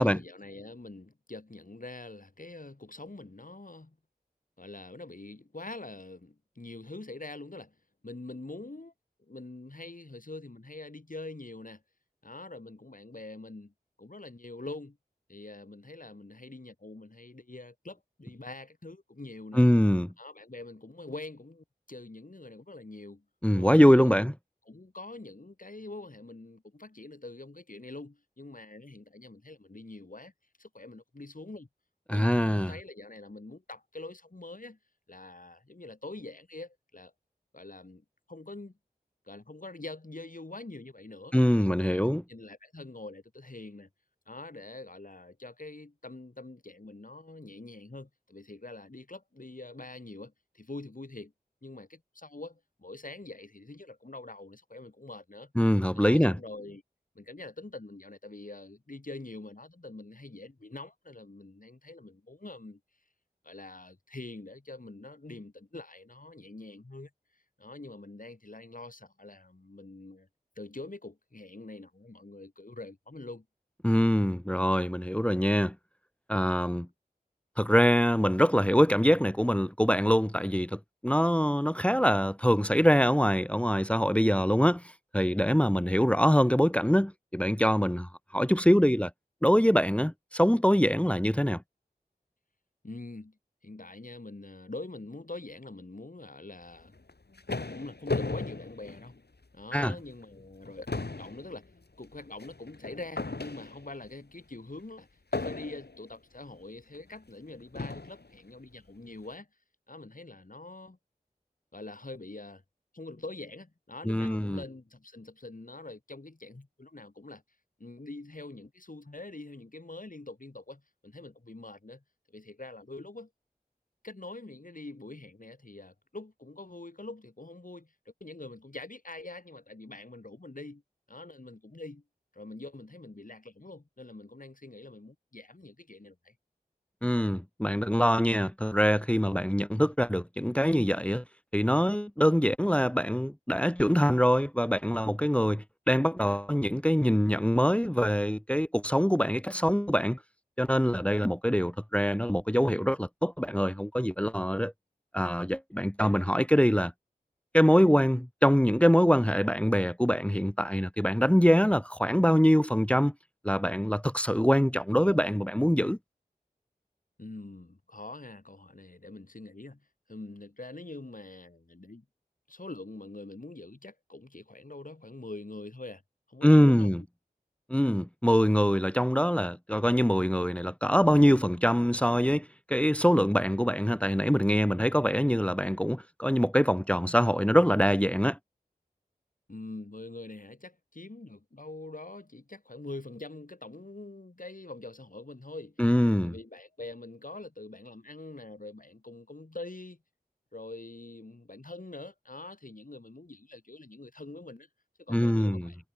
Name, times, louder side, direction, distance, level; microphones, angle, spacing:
voice 1, 0.0-4.0 4.6-7.7 8.0-8.9 9.3-11.8 12.2-13.7 14.0-15.0 15.3-19.7 20.2-23.2 23.5-24.2 24.7-30.3 30.6-31.7 32.1-34.8 35.1-37.1 37.5-38.7 39.3-43.9 44.3-51.3 51.6-55.5 55.9-56.8 57.2-62.8 63.4-70.3 70.6-73.4 92.8-93.4 93.6-96.9 97.7-99.2 99.5-101.6 102.0-109.5 109.9-111.0 111.7-112.6 112.9-117.4 117.8-122.0 122.3-123.3 124.0-127.9 128.2-130.8 131.1-132.0 132.3-136.3 167.2-169.8 170.1-172.0 172.5-176.0 176.3-176.9 189.5-195.7 196.2-200.0 200.5-204.7 205.0-205.8, left 2 dB, 55° left, 2.5 m, -44 dB
voice 2, 19.5-20.1 23.4-24.3 32.1-32.7 41.3-42.2 55.6-56.4 73.8-75.7 76.3-76.9 77.6-84.8 85.1-89.1 89.4-91.6 99.7-99.9 114.1-114.6 137.0-141.2 141.5-150.2 150.6-154.7 155.1-156.9 157.5-163.1 163.4-166.0 176.4-177.0 177.7-188.4 195.8-196.3 205.1-205.7, equal, 5° left, 0.8 m, -24 dB
sound 1, 96.9-99.6 100.1-100.2 100.5-104.1 105.3-106.1 106.9-107.0 107.7-108.3, left 3 dB, 85° left, 2.8 m, -36 dB
wide cardioid pair, 40°, 16 cm